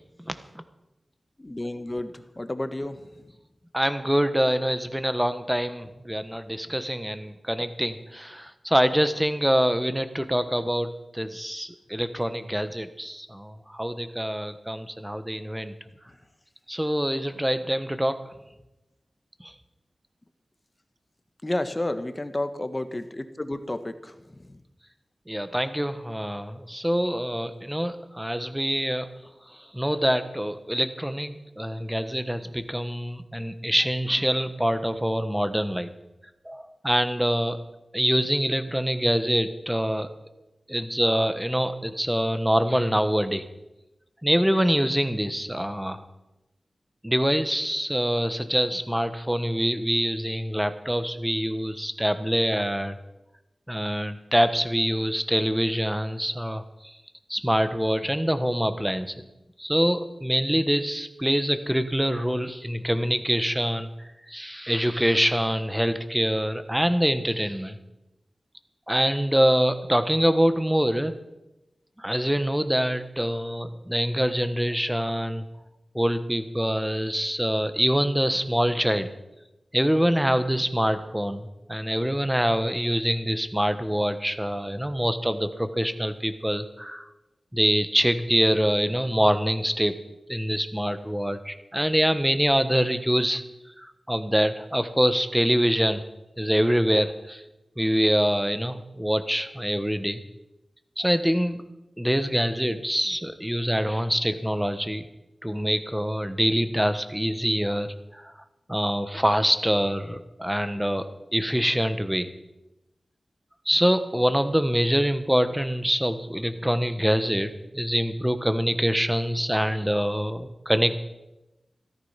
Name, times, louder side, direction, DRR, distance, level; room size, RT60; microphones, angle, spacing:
voice 1, 1.5-2.1 2.4-3.0 21.4-24.4, left 1 dB, 25° left, 9 dB, 1.3 m, -31 dB
voice 2, 3.7-15.7 16.7-18.1 19.4-19.5 25.3-29.1 29.5-35.9 36.4-37.6 37.9-40.1 40.7-43.4 44.2-46.1 47.0-52.9 53.7-56.9 57.3-59.1 59.6-63.9 64.3-67.8 68.9-71.1 72.0-75.4 75.9-79.1 79.7-87.1 87.5-90.0 90.3-93.4 93.8-96.0 96.4-97.4 97.8-100.2 101.0-101.6 102.0-105.1 105.4-108.3 108.7-112.3 113.6-121.0, equal, 5° right, 10 dB, 1.3 m, -25 dB
14.5 x 13.0 x 5.8 m, 0.98 s
wide cardioid pair, 60°, 0 cm